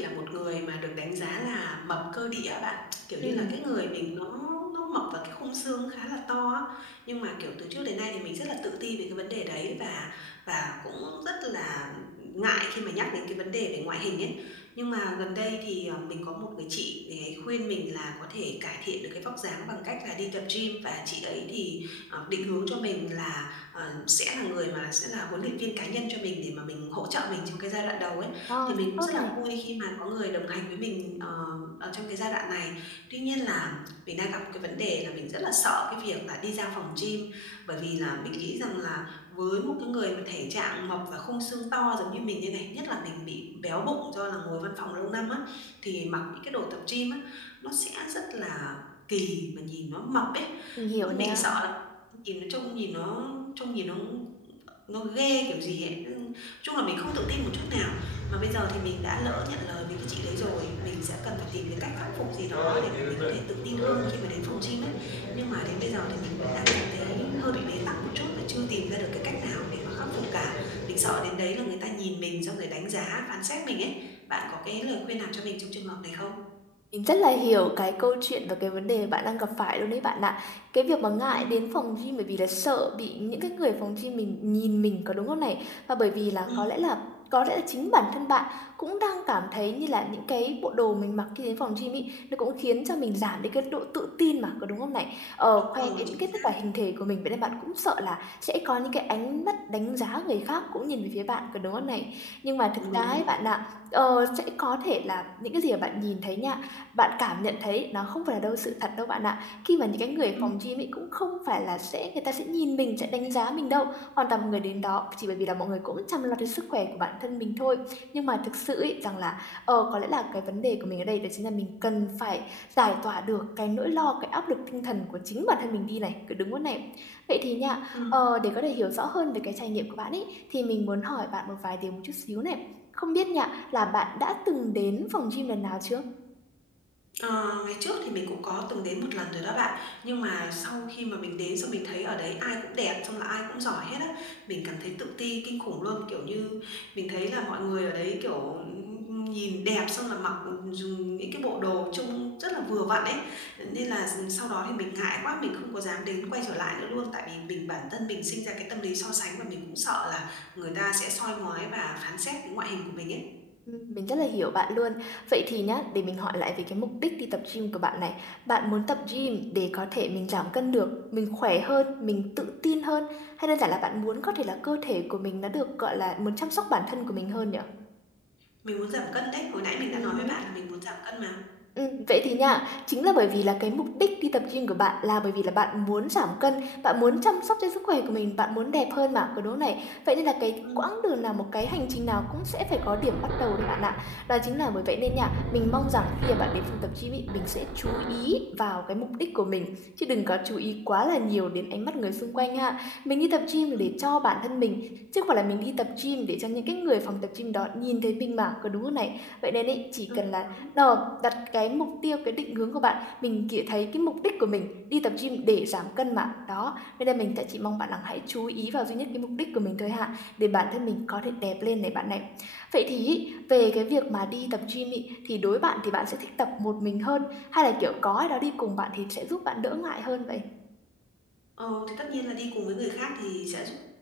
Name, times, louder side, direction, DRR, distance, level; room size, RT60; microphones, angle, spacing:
voice 1, 0.0-2.8 3.1-48.8 49.1-51.7 52.2-54.3 54.9-76.4 81.3-81.5 86.4-86.7 95.8-96.0 96.3-96.5 102.8-103.3 110.3-110.5 127.9-128.1 137.2-163.2 169.1-169.2 178.6-181.4 190.6-190.8 203.7-203.8 210.1-210.7 221.2-221.3 231.6-233.7, left 2 dB, 85° left, 3 dB, 1.2 m, -33 dB
voice 2, 3.2-3.6 28.5-29.3 50.8-51.4 76.9-87.0 87.3-103.6 103.9-132.6 132.9-136.0 163.7-177.7 179.9-180.4 181.8-199.1 199.3-199.7 200.0-230.4, left 2 dB, 15° left, 9 dB, 0.3 m, -28 dB
sound 1, 57.1-71.2, left 2 dB, 65° left, 0.8 m, -34 dB
sound 2, 191.6-198.3, right 3 dB, 60° right, 0.5 m, -33 dB
6.0 x 4.2 x 5.8 m, 0.96 s
head